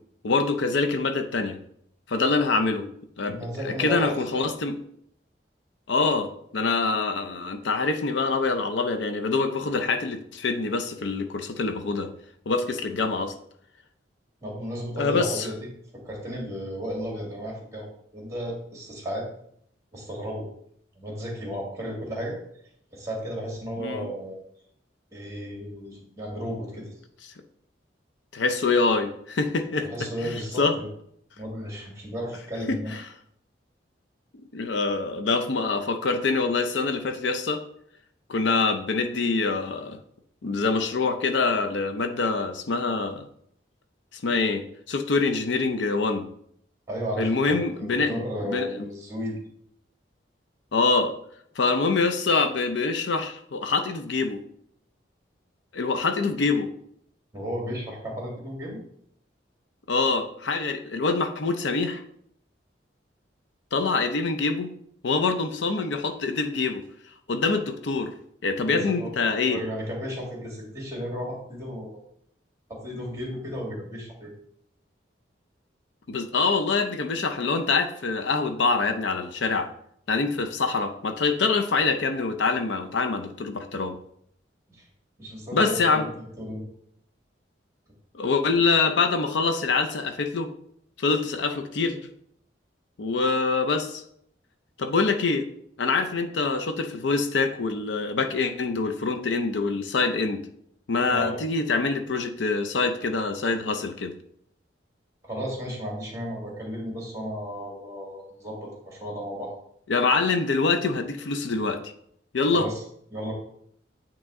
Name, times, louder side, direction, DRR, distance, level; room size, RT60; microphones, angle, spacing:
voice 1, 0.2-1.6 2.1-2.8 3.2-3.4 3.6-4.8 5.9-12.1 12.5-13.3 15.0-15.5 23.8-24.1 28.3-29.9 30.2-30.8 32.7-33.0 34.3-37.6 38.3-40.0 40.4-43.2 44.1-46.3 47.2-48.2 48.5-48.9 50.7-51.1 51.6-54.4 55.7-56.7 59.9-62.0 63.7-64.7 65.0-66.8 67.3-68.1 68.4-69.6 76.1-79.7 80.1-84.0 85.5-86.0 88.1-90.5 91.0-92.1 93.0-94.0 94.8-95.5 95.8-100.4 100.9-104.1 109.9-111.9 112.3-112.7, left 4 dB, 75° left, 7 dB, 0.5 m, -25 dB
voice 2, 3.4-4.5 14.4-15.6 16.0-17.9 18.1-19.3 19.9-20.5 20.9-22.4 22.9-24.4 25.1-26.9 29.8-30.9 31.4-32.9 46.9-49.4 57.3-58.8 68.6-69.1 69.4-71.9 72.7-74.3 84.8-84.9 85.2-86.6 101.1-101.4 105.2-109.5 112.5-112.8 113.1-113.3, equal, 15° right, -2 dB, 1.7 m, -34 dB
8.7 x 3.0 x 3.6 m, 0.69 s
head